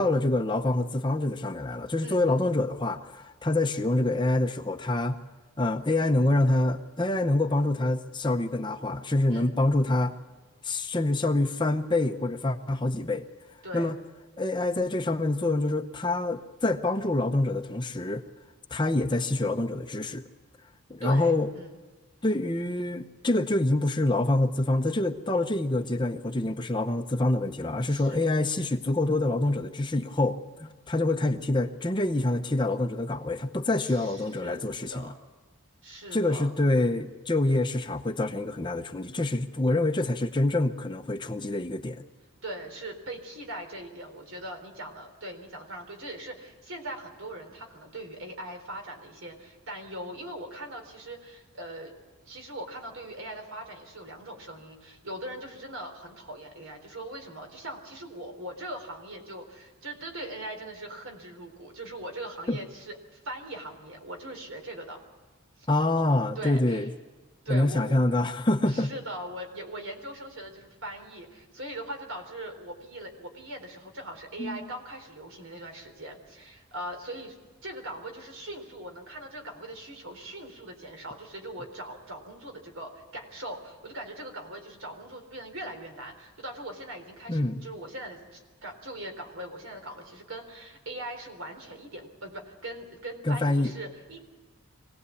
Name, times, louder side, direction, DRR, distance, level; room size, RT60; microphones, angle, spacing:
voice 1, 0.0-5.2 5.6-10.1 10.6-13.2 13.7-14.0 14.4-18.2 18.7-20.2 20.9-21.5 22.2-35.1 36.1-42.0 62.5-62.6 65.7-66.9 67.5-68.9 74.4-74.6 87.3-87.6 93.2-93.7, left 2 dB, 20° left, 7 dB, 0.8 m, -26 dB
voice 2, 2.0-2.4 9.3-9.6 13.6-13.9 21.0-21.7 27.9-28.2 33.8-34.6 34.9-35.1 35.8-36.5 42.4-51.9 52.3-65.0 65.6-65.7 66.0-66.1 66.4-66.9 67.5-68.0 68.7-77.4 77.6-94.2, right 1 dB, 65° right, 5 dB, 3.9 m, -40 dB
24.5 x 18.0 x 8.5 m, 1.3 s
head